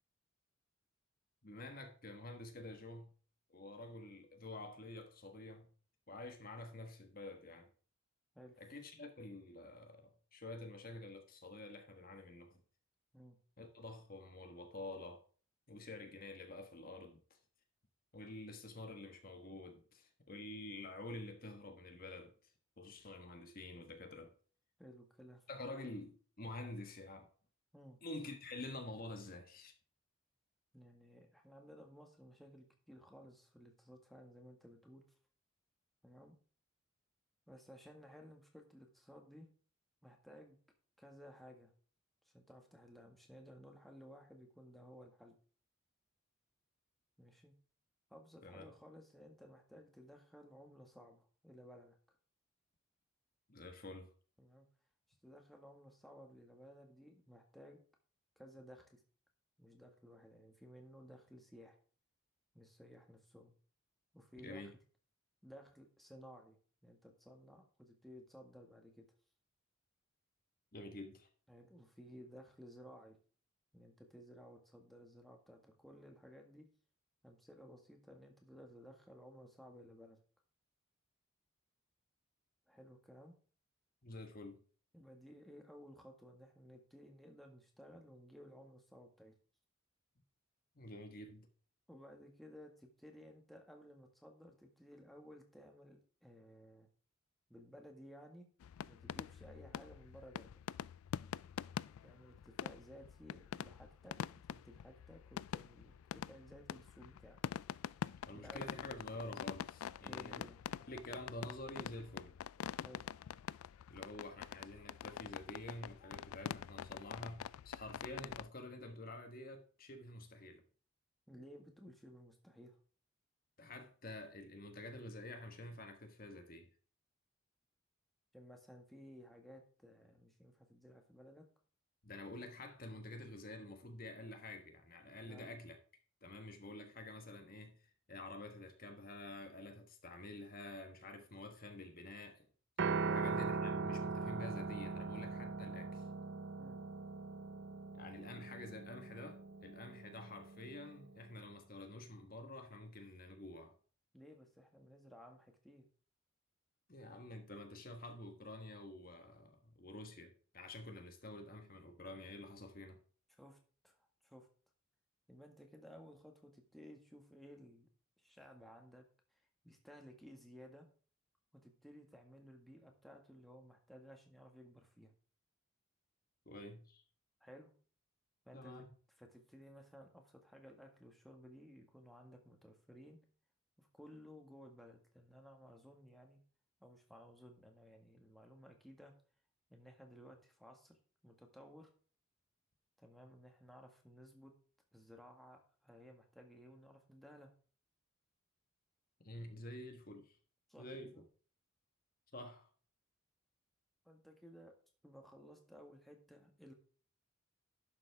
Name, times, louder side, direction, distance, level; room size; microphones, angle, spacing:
voice 1, 1.4-3.1 3.5-5.7 6.1-7.7 8.6-12.6 13.6-15.2 15.7-17.4 18.1-22.5 22.8-24.3 25.5-27.3 28.0-29.7 48.4-48.7 53.5-54.1 64.4-64.7 70.7-71.3 84.0-84.6 90.7-91.5 108.2-110.5 110.9-112.4 113.9-120.6 123.6-126.7 132.0-135.8 136.2-142.5 143.1-146.1 147.9-153.7 156.9-163.0 176.5-177.0 178.5-178.9 199.2-200.4 200.8-201.1 202.3-202.7, left 2 dB, 45° left, 1.4 m, -49 dB
voice 2, 24.8-25.4 27.7-28.0 30.7-35.0 36.0-36.4 37.5-39.5 40.0-40.6 41.0-41.7 42.2-45.3 47.2-47.5 48.1-52.0 54.4-54.6 55.2-57.8 58.4-59.0 59.6-61.8 62.5-63.5 64.1-64.6 65.4-66.6 66.8-69.1 71.5-73.2 73.7-76.7 77.2-80.2 82.7-83.4 84.9-89.3 91.9-96.9 97.5-98.5 98.9-100.6 102.0-104.2 104.5-107.4 108.3-108.8 110.1-110.6 112.8-113.1 121.3-122.8 128.3-131.5 135.2-135.5 142.9-143.2 146.6-146.9 154.1-155.8 163.4-163.6 163.8-164.5 165.3-167.9 168.2-169.0 169.6-170.9 171.5-175.1 177.4-177.7 178.4-178.9 179.2-183.2 183.8-186.4 186.8-189.1 189.7-191.0 191.2-191.9 193.0-194.5 194.9-197.5 200.7-201.3 204.0-204.7 205.0-206.7, equal, ahead, 1.7 m, -57 dB
sound 1, 98.6-118.5, left 9 dB, 90° left, 0.3 m, -46 dB
Piano, 142.8-151.0, right 4 dB, 55° right, 0.6 m, -40 dB
11.5 x 7.5 x 3.5 m
head